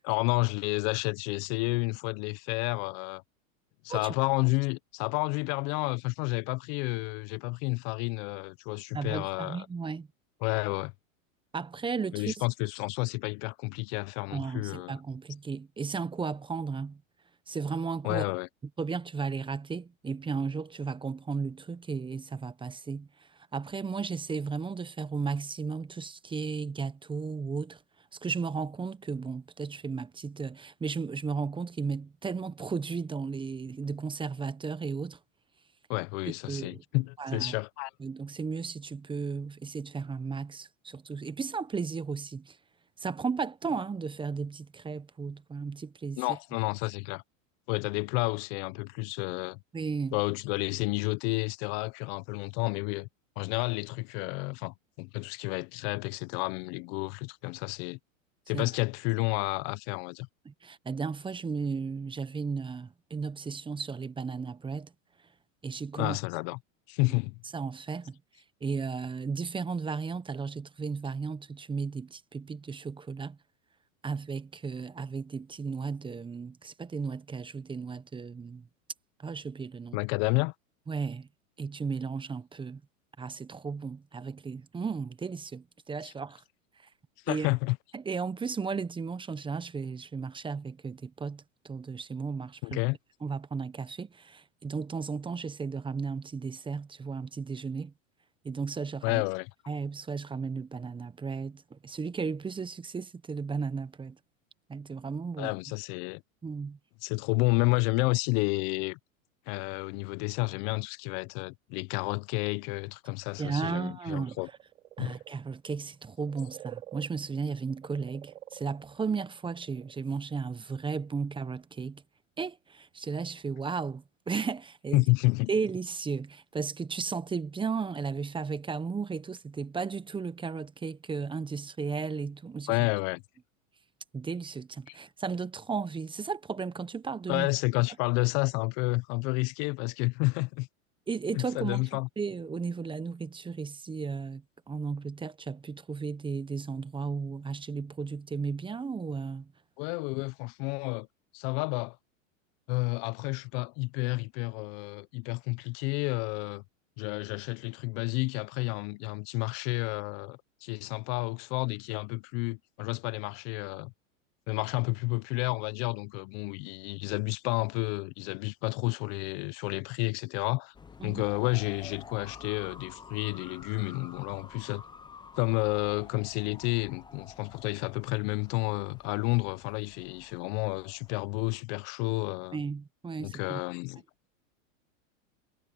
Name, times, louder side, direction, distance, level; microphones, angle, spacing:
voice 1, 0.0-3.2 3.8-9.7 10.4-10.9 12.1-15.0 18.0-18.5 35.9-37.9 46.2-47.2 47.7-49.6 50.1-53.1 53.4-58.0 58.5-60.3 66.0-66.6 66.9-67.4 79.9-80.5 86.0-86.1 87.3-87.8 92.6-93.0 99.0-99.5 105.4-106.2 107.0-109.0 109.5-114.5 115.0-115.2 124.9-125.5 132.7-133.2 134.9-135.0 137.3-140.7 141.3-142.1 149.8-151.1 151.3-152.0 152.7-156.6 157.0-163.9 164.5-170.7 171.0-174.8 175.4-182.6 183.2-184.0, left 27 dB, 45° left, 1.1 m, -30 dB
voice 2, 8.9-10.1 11.5-12.4 14.3-17.0 17.5-18.2 18.8-27.8 28.2-35.2 36.5-36.8 37.2-37.5 38.0-42.6 43.0-46.2 49.7-50.2 58.5-58.7 60.4-64.9 65.6-66.2 67.5-68.2 68.6-73.4 74.0-78.6 79.2-80.0 80.9-81.3 81.6-82.8 83.2-86.4 87.3-87.5 87.9-92.8 93.2-97.9 98.4-99.2 99.7-104.2 104.7-105.5 106.4-106.8 113.4-114.4 115.0-122.0 122.4-125.0 125.5-132.8 134.1-137.5 141.1-141.9 142.2-144.4 144.7-149.5 171.0-171.2 182.5-183.6, right 5 dB, 10° right, 1.1 m, -34 dB
sound 1, 114.3-120.0 120.3-120.4, right 13 dB, 90° right, 3.2 m, -48 dB
sound 2, 170.7-181.6, left 5 dB, 10° left, 0.8 m, -50 dB
hypercardioid pair, 120°, 40 cm